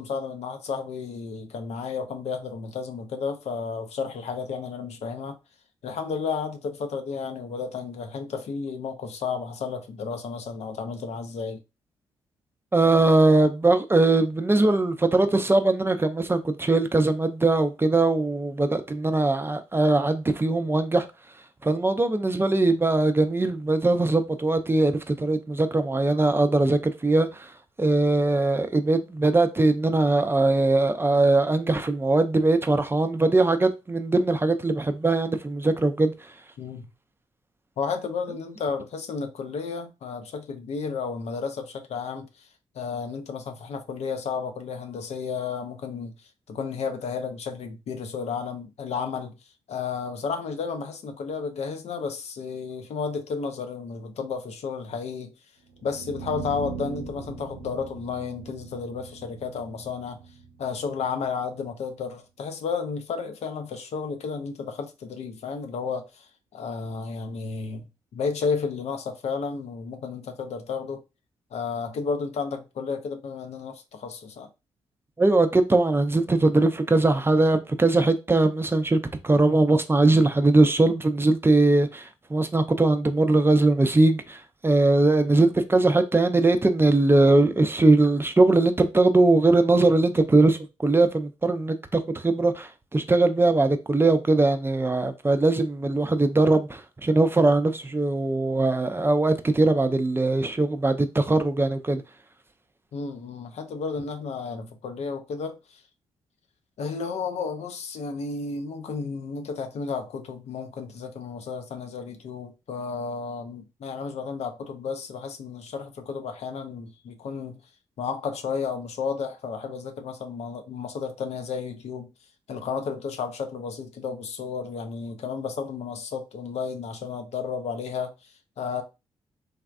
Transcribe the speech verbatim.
مساعدة من واحد صاحبي كان معايا وكان بيحضر الملتزم وكده، ففي شرح الحاجات يعني اللي أنا مش فاهمها. الحمد لله عدت الفترة دي يعني وبدأت أنجح. أنت في موقف صعب حصل لك في الدراسة مثلا أو اتعاملت معاه إزاي؟ آه بغ... آه بالنسبة للفترات الصعبة إن أنا كان مثلا كنت شايل كذا مادة أو كده، وبدأت إن أنا أع- أعدي فيهم وأنجح. فالموضوع بالنسبة لي بقى جميل، بدأت أظبط وقتي، عرفت طريقة مذاكرة معينة أقدر أذاكر فيها. آه بقيت- بدأت إن أنا آه آه أنجح في المواد، بقيت فرحان. فدي حاجات من ضمن الحاجات اللي بحبها يعني في المذاكرة وكده. مم. هو حتى برضه إن أنت بتحس إن الكلية آه، بشكل كبير أو المدرسة بشكل عام، آه، إن أنت مثلا فإحنا في كلية صعبة، كلية هندسية ممكن تكون هي بتأهلك بشكل كبير لسوق العالم العمل. آه، بصراحة مش دايما بحس إن الكلية بتجهزنا، بس في مواد كتير نظري ومش بتطبق في الشغل الحقيقي. بس بتحاول تعوض ده إن أنت مثلا تاخد دورات أونلاين، تنزل تدريبات في شركات أو مصانع، آه، شغل عمل على قد ما تقدر. تحس بقى إن الفرق فعلا في الشغل كده إن أنت دخلت التدريب، فاهم اللي هو آه يعني بقيت شايف اللي ناقصك فعلا وممكن انت تقدر تاخده. آه اكيد برضو انت عندك كلية كده بما اننا نفس التخصص يعني. ايوه اكيد طبعا، أنا نزلت تدريب في كذا حاجه، في كذا حته، مثلا شركه الكهرباء ومصنع عز الحديد والصلب. نزلت في مصنع قطع اندمور للغزل والنسيج. آه نزلت في كذا حته، يعني لقيت ان ال- الش- الشغل اللي انت بتاخده غير النظر اللي انت بتدرسه في الكليه، فمضطر انك تاخد خبره تشتغل بيها بعد الكليه وكده يعني. فلازم الواحد يتدرب عشان يوفر على نفسه شو- اوقات كتيره بعد الشغل، بعد التخرج يعني وكده. امم حتى برضو ان احنا يعني في الكلية وكده، اللي هو بقى بص يعني ممكن إن أنت تعتمد على الكتب، ممكن تذاكر من مصادر تانية زي اليوتيوب. آه، يعني أنا مش بعتمد على الكتب بس، بحس إن الشرح في الكتب أحيانا بيكون معقد شوية أو مش واضح، فبحب أذاكر مثلا من مصادر تانية زي يوتيوب، القنوات اللي بتشرح بشكل بسيط كده وبالصور. يعني كمان بستخدم منصات أونلاين عشان أتدرب عليها.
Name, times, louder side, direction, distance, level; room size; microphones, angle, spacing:
voice 1, 0.0-5.4 5.8-11.6 36.6-36.9 37.8-42.5 42.7-46.1 46.5-49.3 49.7-55.3 55.8-60.2 60.6-67.9 68.1-71.0 71.5-74.5 102.9-105.8 106.8-117.6 118.0-122.1 122.5-128.3 128.6-128.8, left 5 dB, 65° left, 0.5 m, -32 dB
voice 2, 12.7-21.1 21.6-27.5 27.8-36.1 75.2-79.0 79.2-102.0, right 2 dB, 20° right, 0.4 m, -21 dB
sound 1, 55.7-61.7, right 6 dB, 90° right, 0.4 m, -40 dB
3.3 x 2.3 x 2.4 m
supercardioid pair, 45°, 12 cm